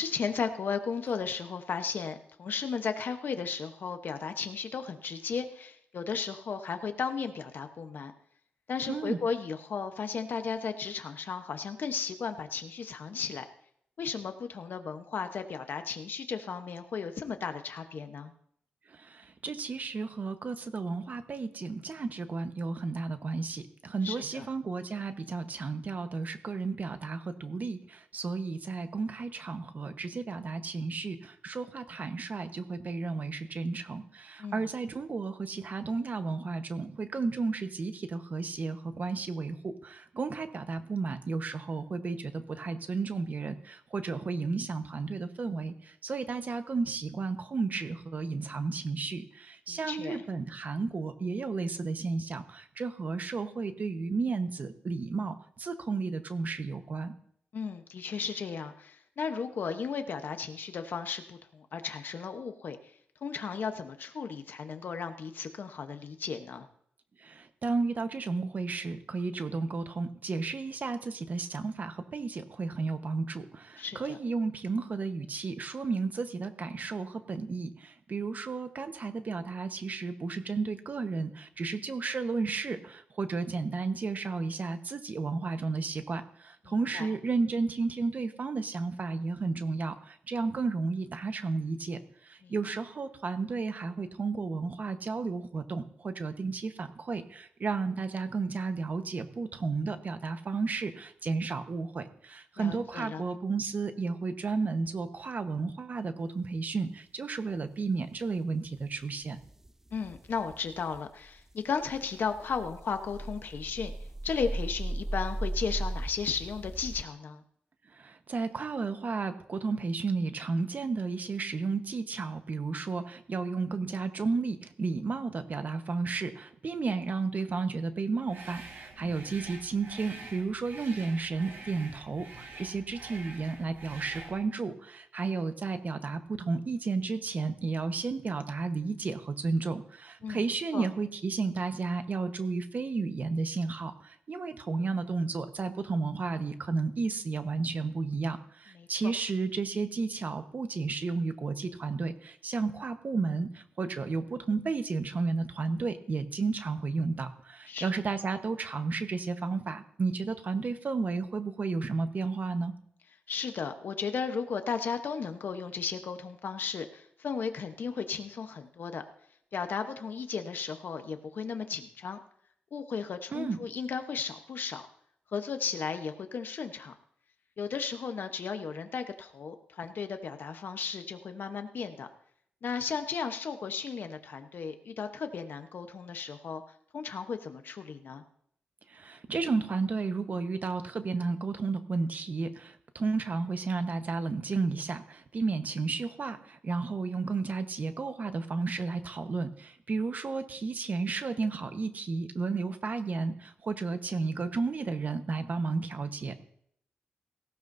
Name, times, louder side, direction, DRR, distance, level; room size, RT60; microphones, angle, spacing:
voice 1, 0.0-8.1 8.7-13.4 14.0-18.3 24.0-24.5 34.4-34.7 49.7-50.2 57.5-62.9 63.2-66.7 73.8-74.2 86.9-87.1 92.4-92.5 102.6-103.2 109.9-113.9 114.2-117.4 129.0-129.2 140.2-140.4 140.7-140.8 148.7-149.1 157.7-157.9 163.3-169.0 169.5-172.2 172.7-174.8 175.3-176.9 177.6-182.1 182.6-186.6 186.9-188.2, left 6 dB, 70° left, 7 dB, 1.0 m, -35 dB
voice 2, 8.9-9.2 18.9-57.1 67.2-109.4 117.9-162.7 173.3-173.6 188.9-206.4, right 4 dB, 50° right, 9 dB, 1.1 m, -33 dB
She sought solace by breathing, 109.4-111.0 111.4-111.5 111.8-117.0, right 1 dB, 10° right, 0.4 m, -36 dB
sound 1, 128.3-134.4, right 3 dB, 75° right, 5.0 m, -47 dB
18.0 x 15.5 x 2.7 m, 0.67 s
cardioid pair, 80°, 4 cm